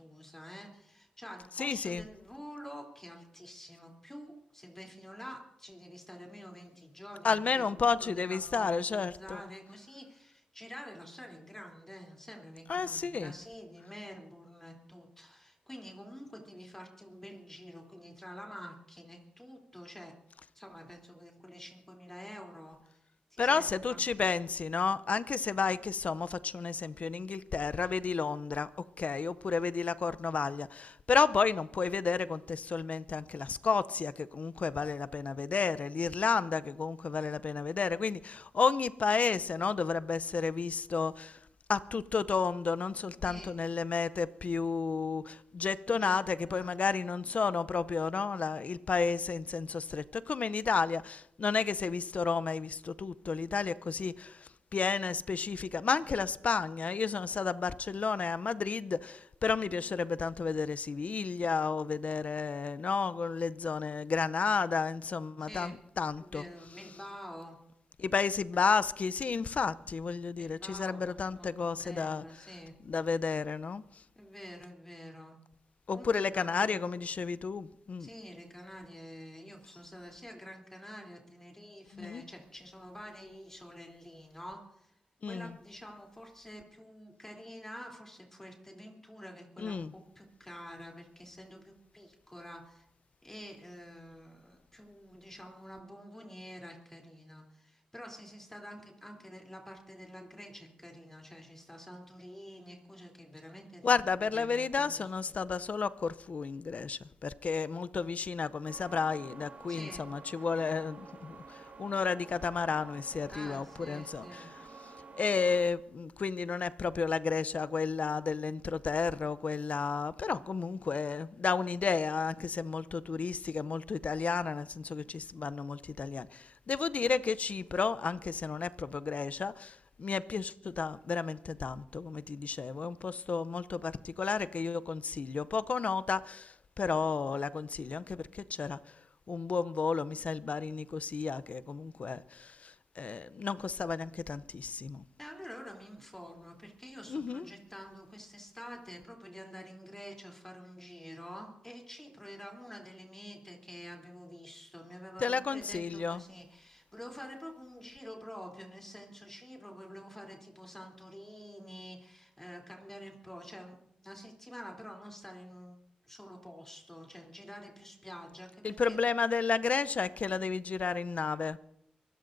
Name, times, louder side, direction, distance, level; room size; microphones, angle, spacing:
voice 1, 0.0-20.2 20.5-23.0 23.3-24.0 43.2-43.5 45.9-46.8 65.4-65.8 66.2-67.6 70.4-72.7 74.1-75.4 75.9-76.8 78.0-84.9 85.2-92.9 93.2-105.4 109.7-110.0 113.3-114.5 145.2-169.0, equal, 15° left, 3.3 m, -48 dB
voice 2, 1.6-2.0 7.2-9.4 12.7-13.3 23.4-28.7 29.0-41.4 41.7-66.5 68.0-72.2 72.9-73.8 75.9-78.1 81.9-82.2 85.2-85.6 89.6-89.9 103.8-114.5 115.2-138.8 139.3-145.0 147.1-147.5 155.2-156.2 168.6-171.6, left 5 dB, 55° left, 0.6 m, -32 dB
sound 1, 108.6-115.6, right 4 dB, 65° right, 4.9 m, -50 dB
24.5 x 17.0 x 2.6 m
cardioid pair, 55°, 3 cm